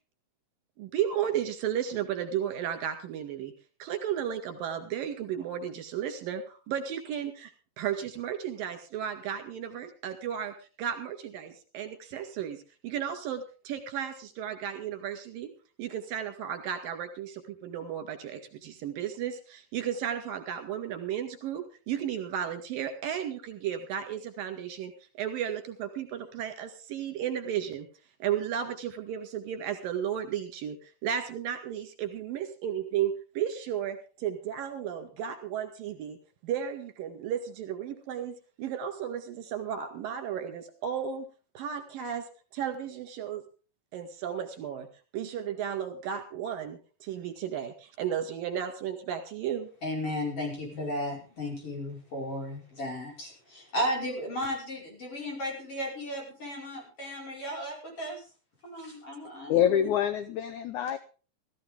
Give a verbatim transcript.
Be more than just a listener, but a doer in our God community. Click on the link above. There you can be more than just a listener, but you can purchase merchandise through our God Universe, uh, through our God merchandise and accessories. You can also take classes through our God University. You can sign up for our God directory so people know more about your expertise in business. You can sign up for our God Women or Men's group. You can even volunteer, and you can give. God is a foundation, and we are looking for people to plant a seed in the vision. And we love that you forgive us, so give as the Lord leads you. Last but not least, if you miss anything, be sure to download Got One T V. There you can listen to the replays. You can also listen to some of our moderators' own podcasts, television shows, and so much more. Be sure to download Got One T V today. And those are your announcements. Back to you. Amen. Thank you for that. Thank you for that. Uh, did, Mom, did, did we invite the V I P up, fam? Fam, are y'all up with us? Come on. I'm, I'm... Everyone has been invited.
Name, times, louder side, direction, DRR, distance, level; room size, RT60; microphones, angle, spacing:
voice 1, 0.8-3.5 3.8-7.5 7.8-12.6 12.8-15.5 15.8-24.9 25.2-27.9 28.2-30.8 31.0-36.2 36.4-41.3 41.6-42.3 42.5-43.4 43.9-44.9 45.1-49.7, right 9 dB, 75° right, 7 dB, 3.8 m, -34 dB
voice 2, 49.8-58.2 58.6-59.6, left 1 dB, 40° left, 0 dB, 6.2 m, -34 dB
voice 3, 59.5-61.0, left 10 dB, 70° left, 12 dB, 1.9 m, -26 dB
16.0 x 16.0 x 3.7 m, 0.36 s
omnidirectional pair, 4.1 m